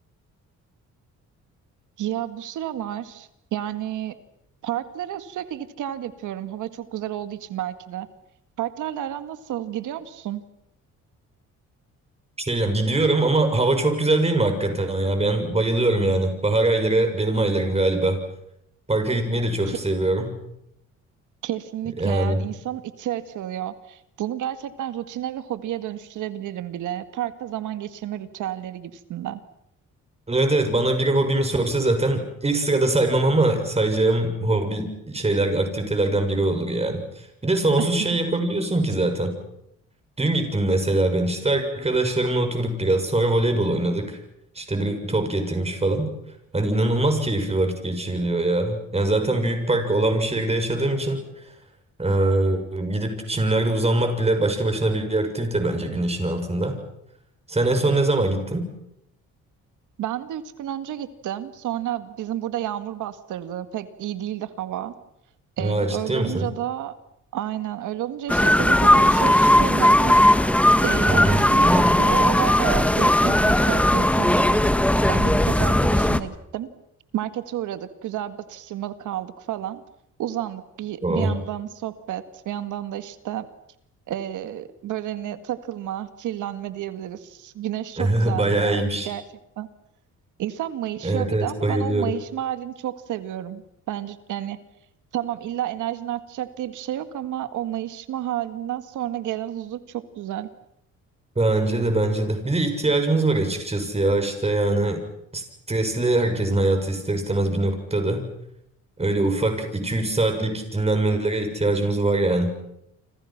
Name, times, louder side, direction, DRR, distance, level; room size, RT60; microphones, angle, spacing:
voice 1, 2.0-4.2 4.6-8.1 8.6-10.4 21.4-29.4 37.8-38.2 60.0-64.9 65.6-67.0 67.3-70.2 70.8-74.5 75.1-76.7 77.1-79.8 80.2-83.5 84.1-89.2 89.6-89.7 90.4-94.6 95.1-100.5, right 12 dB, 80° right, 11 dB, 1.9 m, -31 dB
voice 2, 12.5-18.2 18.9-20.3 22.0-22.4 30.3-39.3 40.2-44.2 44.5-46.1 46.5-51.2 52.0-56.8 57.5-58.6 65.6-66.5 71.1-71.5 81.0-81.3 88.0-89.1 91.0-92.1 101.3-105.0 105.3-105.4 105.7-108.2 109.0-112.5, right 2 dB, 20° right, 6 dB, 6.7 m, -22 dB
sound 1, 68.3-76.2, left 1 dB, 5° left, 1.5 m, -18 dB
29.0 x 26.5 x 6.0 m, 0.77 s
cardioid pair, 90°, 30 cm